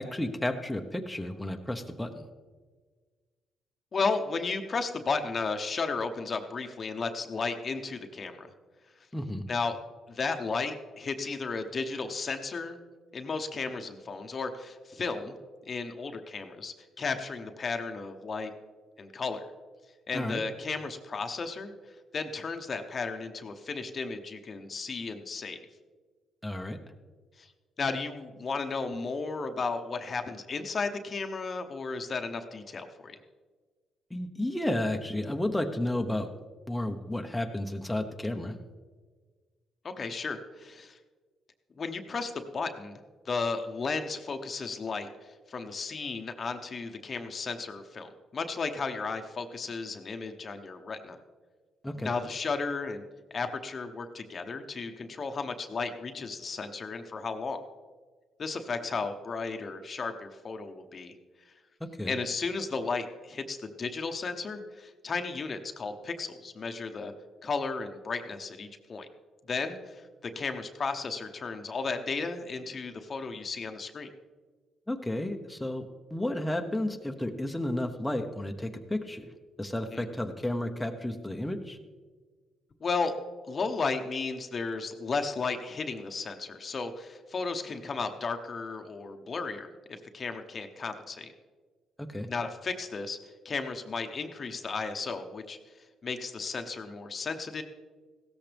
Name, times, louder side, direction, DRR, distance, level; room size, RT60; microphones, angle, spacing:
voice 1, 0.0-2.3 9.1-9.4 20.1-20.4 26.4-26.8 34.1-36.3 36.7-38.6 51.8-52.1 61.8-62.1 74.9-79.3 79.6-81.8 92.0-92.3, left 1 dB, 10° left, 3 dB, 1.0 m, -32 dB
voice 2, 3.9-8.5 9.5-9.8 10.1-12.8 13.1-15.3 15.6-18.5 19.0-19.4 20.1-21.7 22.1-25.6 27.4-27.5 27.8-33.2 39.8-41.0 41.8-43.0 43.2-51.2 52.0-57.6 58.4-61.1 61.4-61.5 62.0-67.1 67.4-69.1 69.5-74.1 79.9-80.0 82.8-83.1 83.5-89.7 90.1-91.3 92.3-93.2 93.4-95.6 96.0-97.6, left 4 dB, 40° left, 7 dB, 1.0 m, -34 dB
16.0 x 13.5 x 3.5 m, 1.4 s
cardioid pair, 90°, 0 cm